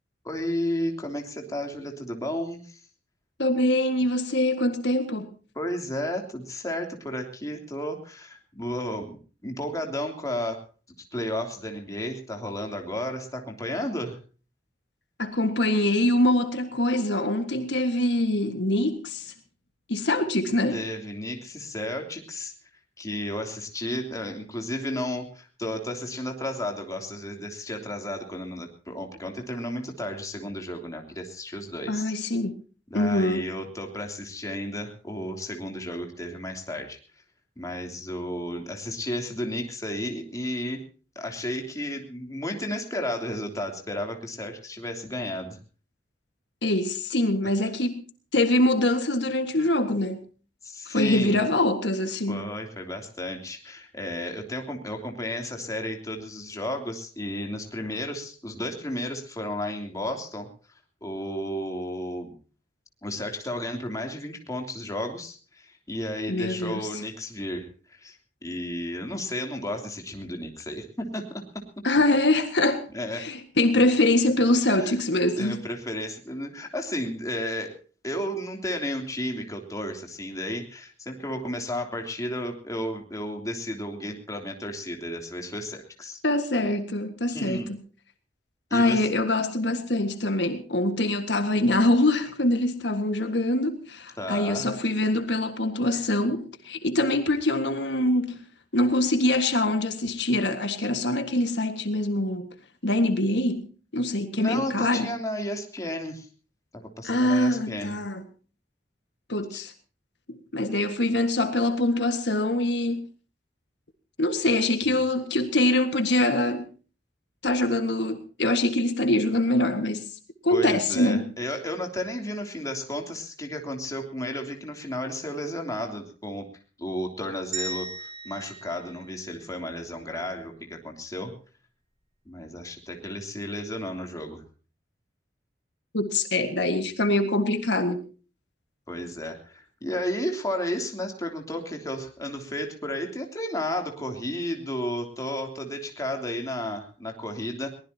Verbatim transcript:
Oi, como é que você tá, Júlia? Tudo bom? Tô bem, e você? Quanto tempo? Pois é, tudo certo por aqui. Tô boa, empolgadão com a- os playoffs da N B A que tá rolando agora. Você tá acompanhando? Acompanhei uma outra coisa. Ontem teve Knicks e Celtics, né? Teve Knicks e Celtics, que eu assisti, eh, inclusive não tô, tô assistindo atrasado. Eu gosto às vezes de assistir atrasado quando não, porque ontem terminou muito tarde o segundo jogo, né? Eu queria assistir os Ai, dois. sim. Daí Uhum. eu tô para assistir ainda o segundo jogo que teve mais tarde. Mas o assisti esse do Knicks aí e achei que muito inesperado o resultado. Esperava que o Celtics tivesse ganhado. Ei, sim, mas é que teve mudanças durante o jogo, né? Foi Sim, reviravoltas, assim. foi, foi bastante. É, eu tenho, eu acompanhei essa série aí todos os jogos e nos primeiros, os dois primeiros que foram lá em Boston, o O Celtic estava ganhando por mais de vinte pontos os jogos e aí Meu deixou o Deus. Knicks vir. E eu não sei, eu não gosto desse time do Knicks aí. Ah, é? É, Tem preferência pelo Celtics tenho mesmo. preferência. Assim, é, eu não tenho nenhum time que eu torço, assim, daí sempre que eu vou começar uma partida eu, eu, eu decido alguém pela minha torcida, e dessa vez foi o Celtics. Tá certo, tá certo. E Ah, eu, você, eu gosto bastante também. Ontem eu tava em aula quando eles estavam jogando, aí eu só tá, fui vendo pela pontuação e também porque eu não, não consegui achar onde assistir. Era- acho que era só naquele site mesmo da N B A, não sei, que é meio não, até tinha caro. na E S P N, tava passando na Ah, E S P N. tá. Putz. Mas daí eu fui vendo só pela pontuação e não sei, achei que o, que o Tatum podia estar jogando. Eu achei que ele estaria jogando melhor, mas Pois acontece, é. né? Eu, eu até nem vi no fim das contas o que, que aconteceu com ele. Eu vi que no final ele saiu lesionado, com o, o tornozelo machucado. Não vi se ele foi uma lesão grave ou o que, que aconteceu, mas acho até que ele se lesionou no jogo. Putz, é, daí fica meio complicado. Pois é. E aí, fora isso, né, você perguntou o que, que eu ando feito por aí. Tenho treinado, corrido, tô, tô dedicado aí na, na corrida.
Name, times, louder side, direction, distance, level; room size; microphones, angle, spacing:
voice 1, 0.2-2.8 5.5-10.6 11.1-14.2 20.7-22.5 23.0-32.1 32.9-37.0 37.6-40.8 41.1-45.6 50.6-51.4 52.3-60.5 61.0-62.3 63.0-71.4 72.9-73.2 74.8-74.9 75.4-77.8 78.0-86.2 87.3-87.7 88.7-89.1 94.2-94.7 104.3-106.3 106.7-108.0 109.5-109.6 114.9-115.0 120.5-126.5 126.8-131.3 132.3-134.4 138.9-147.7, left 1 dB, 20° left, 3.1 m, -33 dB
voice 2, 3.4-5.3 15.2-19.3 19.9-20.8 31.9-32.5 32.9-33.5 46.6-48.0 48.3-50.2 50.9-52.5 66.3-66.9 71.8-72.9 73.1-75.6 86.2-87.8 88.7-98.4 98.7-102.5 102.8-103.7 103.9-105.1 107.0-108.2 109.3-109.7 110.3-113.1 114.2-116.7 117.4-120.1 120.4-121.3 135.9-138.0, left 1 dB, 75° left, 1.8 m, -24 dB
sound 1, 127.5-129.8, right 3 dB, 40° right, 5.8 m, -37 dB
22.5 x 19.5 x 2.9 m
head